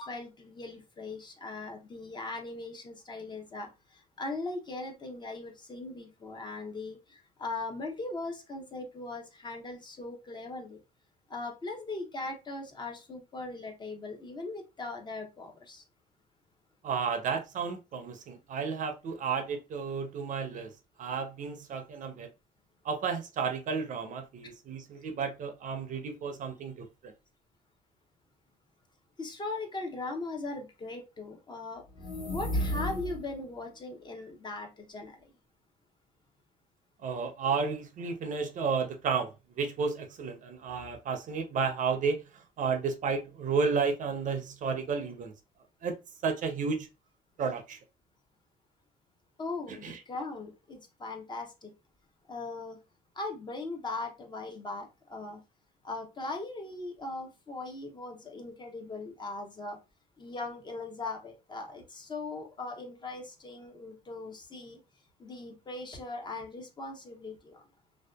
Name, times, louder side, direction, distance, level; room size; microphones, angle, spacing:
voice 1, 0.0-3.7 4.2-10.8 11.3-15.8 29.2-31.8 32.3-35.2 49.4-51.7 52.3-52.8 53.2-55.4 55.8-59.8 60.2-64.8 65.2-67.6, left 3 dB, 25° left, 0.6 m, -39 dB
voice 2, 16.8-20.7 21.0-22.3 22.8-27.1 37.0-42.2 42.6-45.3 45.8-46.0 46.2-46.8 47.4-47.8 49.8-50.0, right 5 dB, 50° right, 0.5 m, -32 dB
sound 1, 31.9-33.4, equal, 50° left, 1.3 m, -33 dB
2.7 x 2.1 x 2.2 m
cardioid pair, 110°, 17 cm